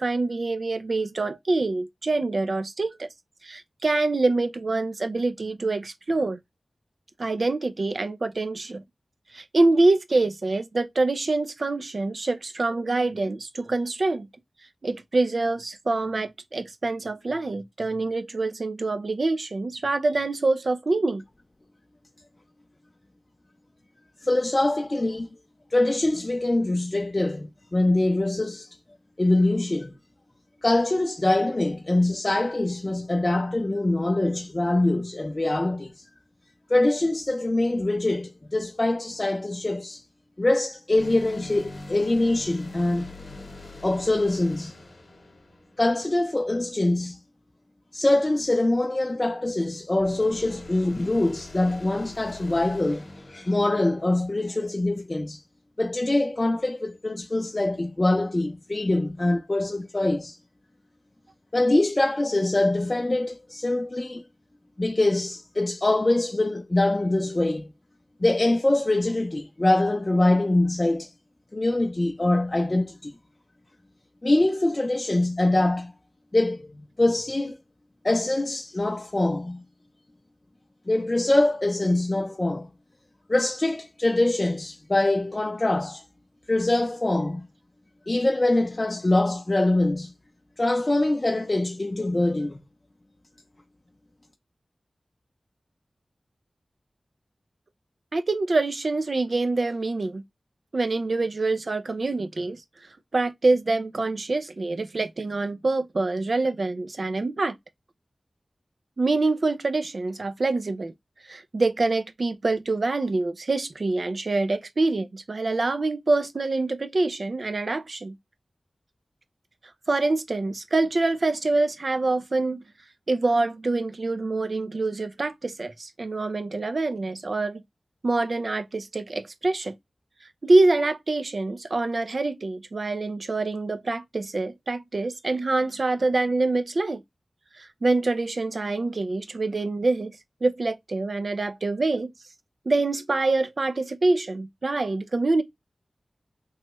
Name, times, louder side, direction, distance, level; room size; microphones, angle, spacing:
voice 1, 0.0-3.1 3.4-6.4 7.2-8.8 9.3-14.3 14.8-21.2 98.1-100.2 100.7-102.6 103.1-107.6 109.0-110.9 111.3-118.2 119.9-122.6 123.1-127.6 128.0-129.8 130.4-137.0 137.6-140.2 140.4-142.1 142.7-145.4, right 2 dB, 70° right, 0.4 m, -25 dB
voice 2, 24.2-25.3 25.7-28.7 29.2-29.9 30.6-35.9 36.7-40.0 40.4-43.1 43.8-44.7 45.8-47.2 47.9-55.4 55.8-60.4 61.5-64.2 64.8-67.7 68.2-71.1 71.5-73.1 74.2-75.9 76.3-77.6 78.0-79.6 80.9-82.7 83.3-86.0 86.5-87.5 88.1-90.1 90.6-92.6, left 2 dB, 40° left, 0.5 m, -24 dB
sound 1, 41.0-46.4 49.9-54.7, left 2 dB, 70° left, 1.0 m, -44 dB
3.1 x 2.2 x 3.0 m
cardioid pair, 45°, 0 cm